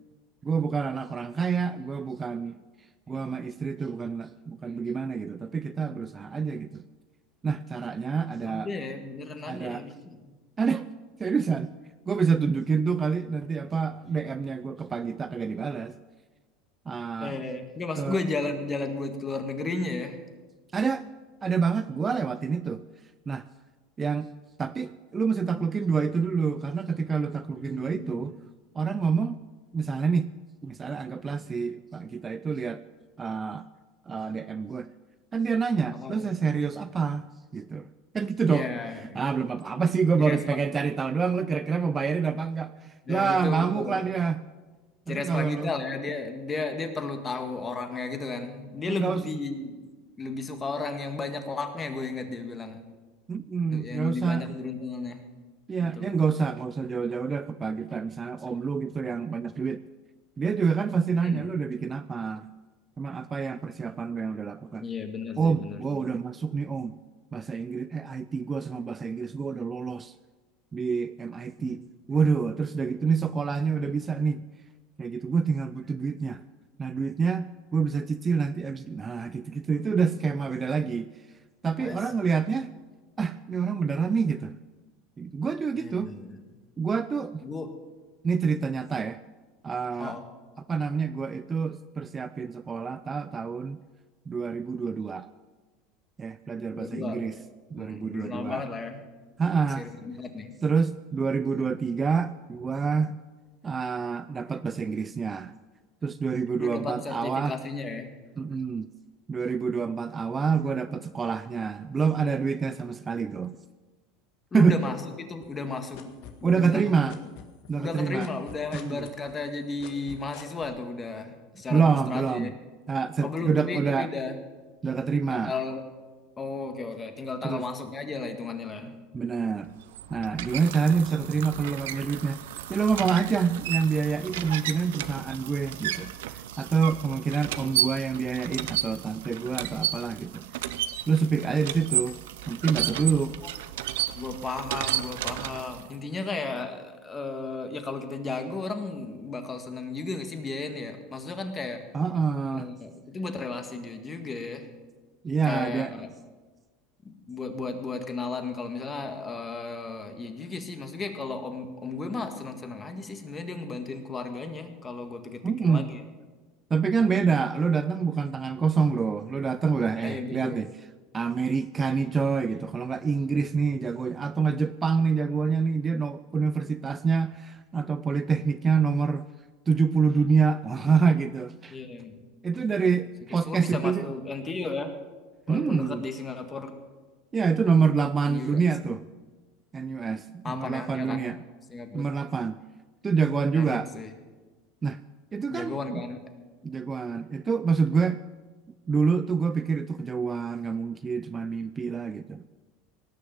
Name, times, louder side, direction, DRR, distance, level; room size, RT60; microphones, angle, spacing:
voice 1, 0.4-2.6 3.1-6.8 7.4-8.7 9.5-9.8 10.6-10.9 11.2-11.7 12.1-15.9 16.9-17.4 18.0-18.2 20.7-21.1 21.4-22.8 23.3-23.5 24.0-24.3 24.6-28.3 28.7-29.4 29.7-30.3 30.6-32.8 33.2-33.6 34.1-34.9 35.3-37.3 37.5-37.9 38.1-38.7 39.1-44.4 45.1-45.7 48.9-49.2 53.3-54.5 55.7-59.8 60.4-62.4 63.0-64.8 65.4-67.0 67.3-70.1 70.7-71.8 72.1-74.4 75.0-76.4 76.8-81.1 81.6-82.7 83.2-84.6 85.2-86.1 86.8-87.4 88.2-89.2 89.6-90.2 90.7-93.8 94.3-95.3 96.2-97.4 97.7-98.6 99.4-99.9 100.6-103.1 103.6-105.5 106.0-107.6 108.4-108.9 109.3-113.6 114.5-114.8 116.4-117.2 117.7-118.3 118.7-119.1 121.7-122.5 122.9-124.1 124.8-125.5 127.4-127.7 129.1-129.8 130.1-132.4 132.7-140.4 141.1-142.2 142.5-143.4 151.9-152.7 155.2-155.9 165.4-165.9 166.7-170.7 171.1-179.3 179.7-181.8 182.4-184.1 185.5-186.0 187.3-189.0 189.7-191.4 191.9-192.6 193.0-193.9 194.8-195.0 195.3-196.0 196.6-198.2 198.9-202.4, right 5 dB, 20° right, 13 dB, 0.4 m, -27 dB
voice 2, 8.5-10.2 17.2-20.2 27.5-28.3 35.9-36.2 38.5-39.2 40.2-40.6 43.1-44.0 45.1-49.7 50.2-52.8 53.7-55.2 55.8-56.2 61.2-61.4 64.8-65.8 71.6-71.8 81.8-82.0 85.8-86.4 87.4-87.7 90.0-90.2 96.7-97.2 97.8-99.0 99.8-100.5 106.6-108.1 114.5-116.1 116.4-117.3 117.8-122.6 123.2-124.3 125.3-125.8 126.4-128.9 143.0-143.1 144.2-151.8 152.5-154.7 155.4-156.1 157.0-166.0 167.1-167.2 170.0-170.6 181.7-182.2 183.5-184.9 185.5-186.7 188.3-188.7 188.9-189.0 190.4-191.3 191.7-192.0 193.5-194.1 195.5-196.2, left 3 dB, 20° left, 6 dB, 1.8 m, -34 dB
sound 1, 115.4-116.8 117.1-120.7, left 11 dB, 70° left, 1.7 m, -45 dB
sound 2, 129.7-145.9, right 13 dB, 85° right, 0.7 m, -33 dB
18.0 x 6.6 x 9.2 m, 1.3 s
supercardioid pair, 125°, 0 cm